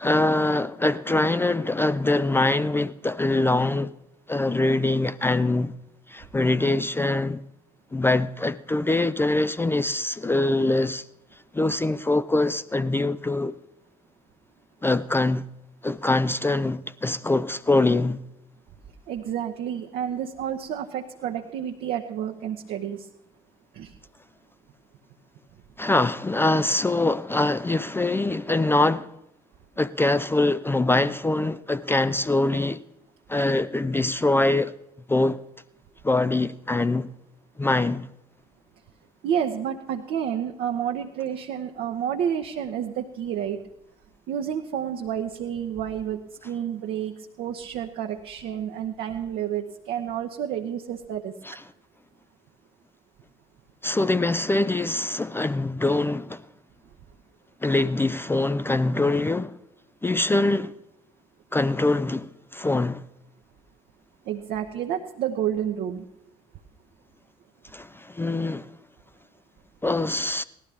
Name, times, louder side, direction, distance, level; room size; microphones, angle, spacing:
voice 1, 0.0-3.9 4.3-5.7 6.1-7.4 7.9-11.1 11.5-13.5 14.8-15.4 15.8-18.2 25.8-29.1 29.8-32.8 33.3-34.7 35.1-35.4 36.0-37.1 37.6-38.1 51.4-51.5 53.8-56.4 57.6-59.5 60.0-60.7 61.5-63.0 67.7-68.7 69.8-70.4, left 2 dB, 10° left, 0.4 m, -23 dB
voice 2, 19.1-23.1 23.7-23.9 39.2-43.6 44.3-51.3 64.3-66.0, right 9 dB, 55° right, 0.9 m, -30 dB
18.0 x 12.5 x 3.4 m
figure-of-eight pair, 55°, 19 cm